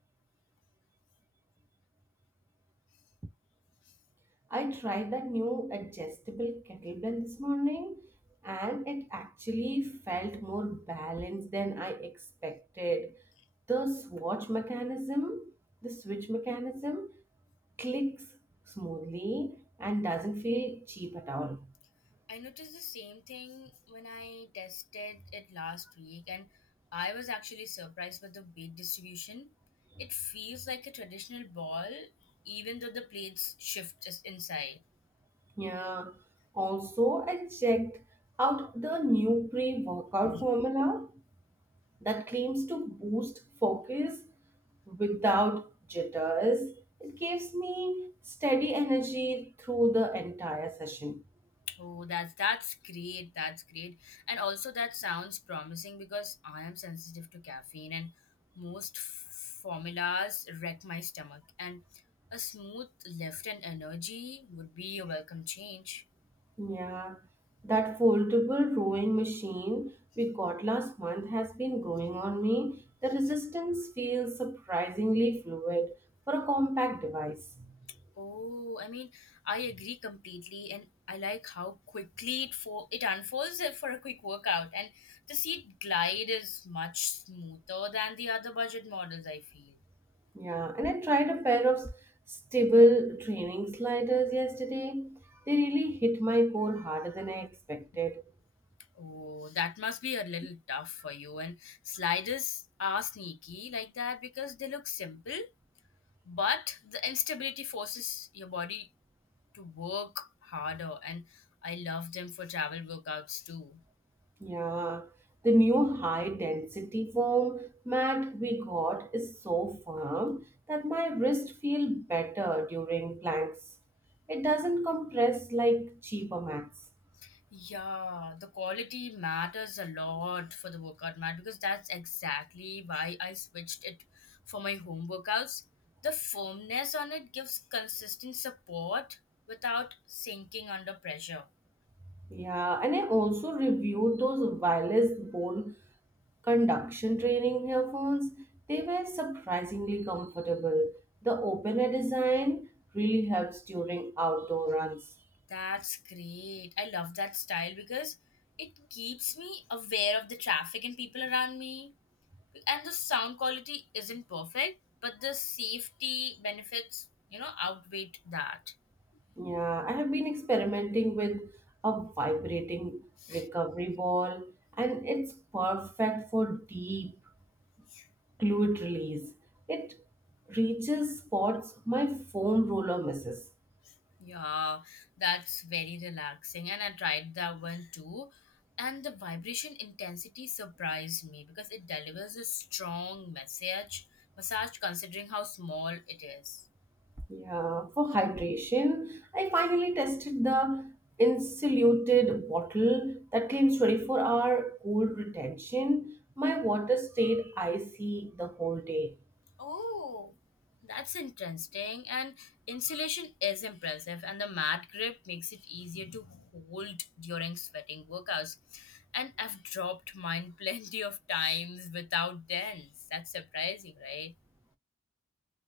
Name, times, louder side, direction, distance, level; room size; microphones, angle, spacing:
voice 1, 4.5-8.0 8.4-12.2 12.4-13.1 13.7-15.5 15.8-17.1 17.8-18.3 18.8-21.6 35.6-36.2 36.5-38.0 38.4-41.1 42.0-43.3 43.6-44.3 44.9-46.7 47.0-51.2 66.6-67.2 67.6-76.0 76.3-77.7 90.3-91.9 92.3-95.2 95.5-98.2 114.4-115.1 115.4-123.6 124.3-126.7 142.3-145.8 146.4-152.7 152.9-155.1 169.4-171.5 171.8-177.1 178.4-179.3 179.7-180.0 180.5-183.4 197.3-209.1, right 1 dB, 10° right, 0.3 m, -30 dB
voice 2, 22.3-26.5 26.9-29.5 30.0-32.1 32.5-34.8 40.2-40.5 51.7-58.1 58.6-61.8 62.3-66.0 78.2-89.8 99.0-105.5 106.3-108.9 109.5-111.3 111.6-113.8 127.2-134.0 134.3-135.6 136.0-139.2 139.5-141.5 155.5-158.2 158.6-161.9 162.5-164.8 165.0-167.0 167.3-168.7 173.2-173.5 177.9-178.1 184.2-188.3 188.8-194.0 194.4-196.6 209.6-210.3 210.8-224.3, left 6 dB, 65° left, 0.5 m, -36 dB
2.4 x 2.2 x 3.1 m
head